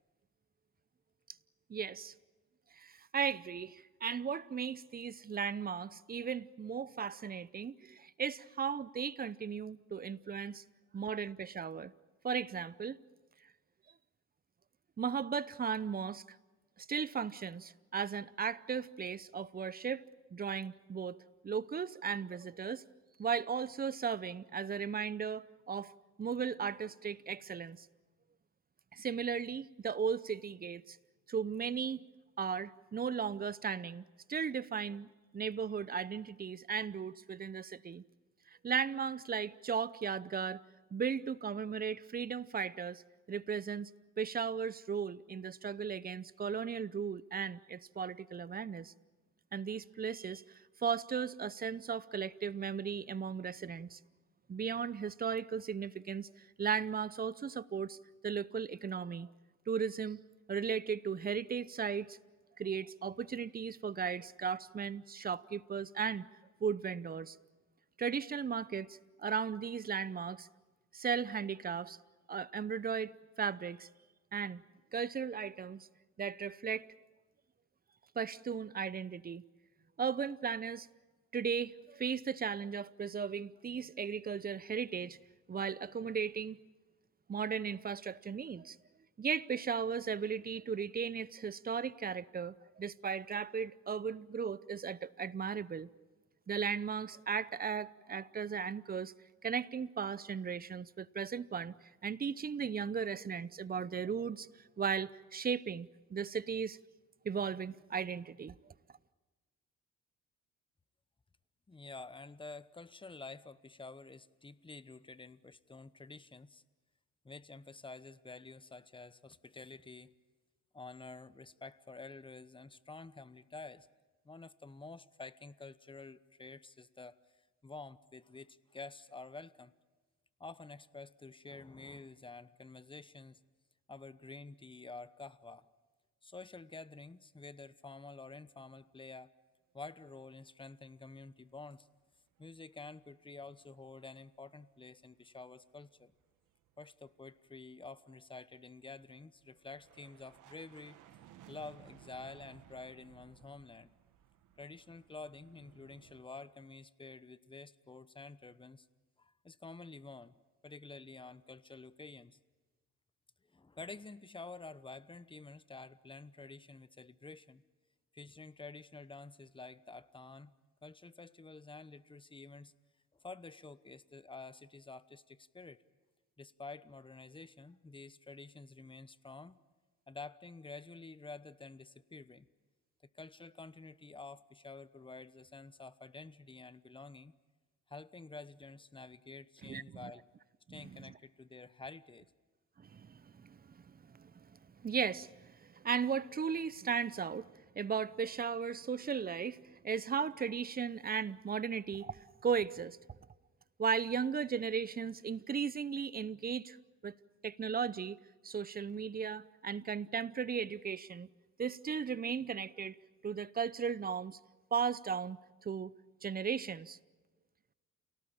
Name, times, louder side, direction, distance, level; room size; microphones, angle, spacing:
voice 1, 1.7-2.1 2.8-10.6 10.9-11.9 12.2-13.0 15.0-16.2 16.8-20.0 20.3-21.2 21.4-22.8 23.2-25.9 26.2-27.9 28.9-31.0 31.3-32.0 32.4-34.0 34.3-35.1 35.3-38.0 38.6-40.6 40.9-43.0 43.3-48.9 49.5-54.0 54.5-56.3 56.6-58.0 58.2-59.3 59.7-60.2 60.5-62.2 62.6-66.3 66.6-67.4 68.0-70.5 70.9-72.0 72.3-73.9 74.3-74.6 74.9-75.9 76.2-76.9 78.2-79.4 80.0-80.9 81.3-85.2 85.5-86.6 87.3-88.8 89.2-95.9 96.5-99.1 99.4-101.8 102.0-104.5 104.8-106.8 107.2-108.5 189.6-190.1 190.7-191.1 192.8-193.8 194.1-194.3 194.8-203.0 203.8-206.8 207.0-207.1 207.4-208.2 208.4-211.3 211.6-213.0 213.2-214.4 214.7-215.4 215.6-215.9 216.2-217.0, right 6 dB, 30° right, 0.7 m, -36 dB
voice 2, 111.7-116.6 117.2-120.1 120.7-123.9 124.2-129.7 130.4-133.4 133.9-135.7 136.2-139.3 139.7-141.9 142.4-146.1 146.8-151.0 151.5-153.9 154.6-158.9 159.2-160.4 160.6-162.4 163.5-167.6 168.1-170.5 170.8-172.7 173.2-175.8 176.4-179.6 180.1-182.5 183.1-187.3 187.9-190.2 190.7-192.3, left 3 dB, 15° left, 0.9 m, -50 dB
sound 1, 142.1-143.0 143.3-144.2 144.4-156.2, right 11 dB, 90° right, 1.4 m, -61 dB
28.5 x 18.5 x 8.8 m
cardioid pair, 90°, 30 cm